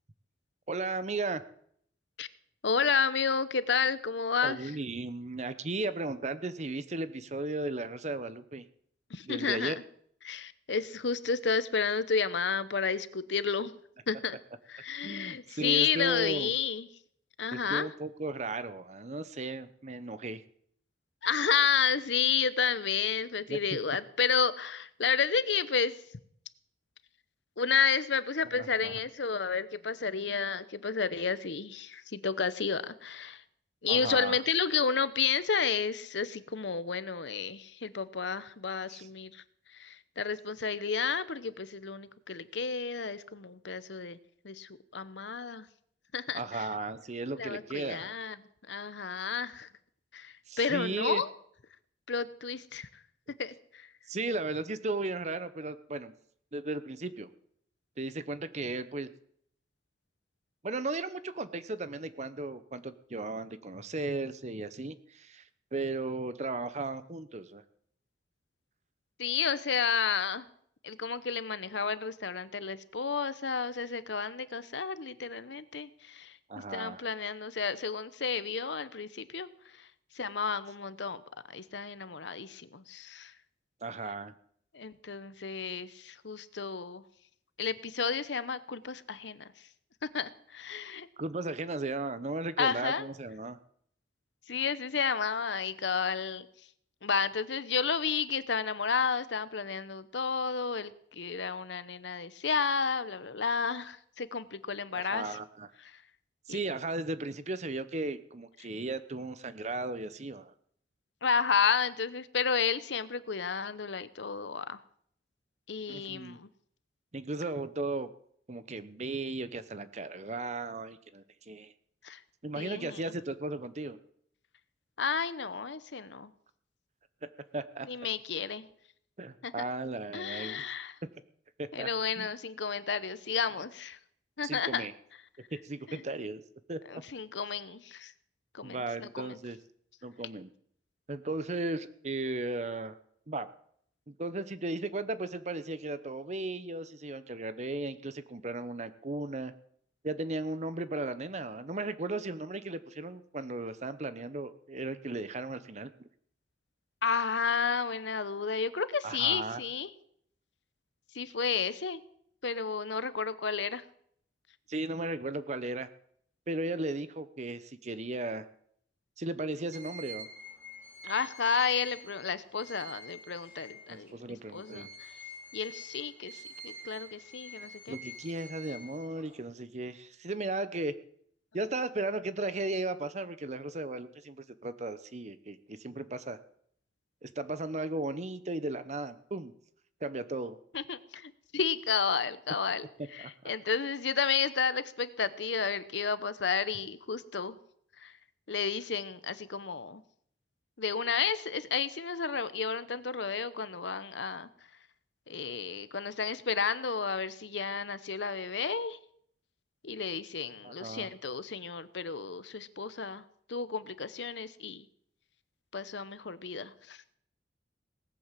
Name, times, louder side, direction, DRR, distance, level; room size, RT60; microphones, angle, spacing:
voice 1, 0.7-1.4 4.4-8.6 9.3-9.8 15.0-16.5 17.5-20.4 23.5-23.6 28.6-29.0 33.9-34.4 38.9-39.1 46.3-48.1 50.5-51.2 54.1-56.1 56.5-57.3 58.0-59.1 60.6-65.4 65.7-67.6 76.5-77.0 83.8-84.3 91.2-93.6 104.9-105.7 106.5-110.5 115.9-116.4 117.1-118.1 118.5-121.7 122.4-124.0 127.5-127.9 129.2-130.6 131.6-131.9 132.2-132.3 134.4-134.9 135.6-136.4 136.7-137.0 138.6-139.6 140.0-140.5 141.1-143.0 143.3-143.5 144.1-149.5 150.0-156.1 159.0-159.6 164.7-165.9 166.5-168.5 169.2-170.3 173.9-174.9 177.9-180.9 181.5-186.4 187.2-189.5 190.0-190.6 210.6-211.1, right 2 dB, 40° right, 14 dB, 0.8 m, -36 dB
voice 2, 2.6-4.7 9.1-9.7 10.2-13.7 14.1-14.4 14.7-16.9 17.4-17.9 21.2-25.9 27.6-33.4 33.8-39.4 39.8-44.2 44.4-45.7 46.1-46.7 47.4-48.4 48.7-49.7 50.1-51.3 52.1-52.9 53.4-53.9 69.2-70.4 70.8-76.4 76.7-79.5 80.1-81.2 81.5-83.3 84.7-87.0 87.6-89.5 90.1-91.1 92.6-93.1 94.5-96.5 97.0-105.4 106.5-106.6 111.2-114.8 115.7-116.5 122.0-122.2 122.5-123.1 125.0-126.3 127.9-128.7 129.4-129.5 130.1-131.0 131.7-134.0 134.4-134.9 135.9-136.0 136.9-138.1 138.5-139.4 157.0-159.9 161.1-162.0 162.4-163.8 171.0-175.1 175.5-178.0 190.7-197.6 198.0-198.1 198.5-200.0 200.8-204.5 205.3-209.0 209.8-213.2 213.5-214.9 215.7-217.0, left 6 dB, 80° left, 15 dB, 0.8 m, -31 dB
sound 1, 169.7-174.1 174.5-179.4, equal, 10° right, 4.3 m, -47 dB
18.5 x 8.4 x 7.5 m, 0.65 s
head